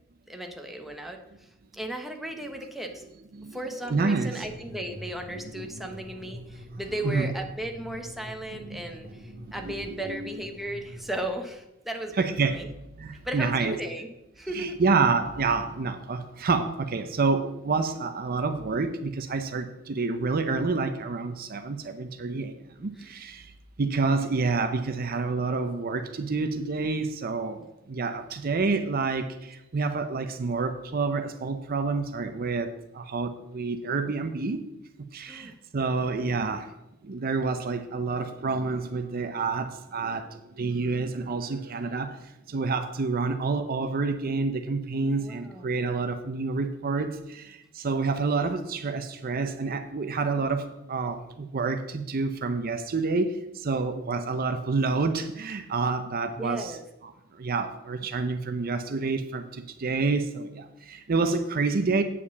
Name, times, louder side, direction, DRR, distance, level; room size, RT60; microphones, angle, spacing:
voice 1, 0.3-1.2 1.7-3.0 3.5-12.7 13.2-14.8 23.0-23.1 35.2-35.6 45.2-45.7 56.4-56.8, right 1 dB, ahead, 3 dB, 0.8 m, -36 dB
voice 2, 3.9-4.5 5.5-6.0 7.0-7.3 8.6-8.8 9.3-10.3 12.2-12.6 13.0-13.7 14.5-23.5 23.8-34.6 35.1-36.7 37.0-56.7 57.0-62.0, right 4 dB, 45° right, 8 dB, 0.6 m, -28 dB
sound 1, 4.4-11.2, equal, 15° left, 1.6 m, -45 dB
8.3 x 5.0 x 7.0 m, 0.91 s
head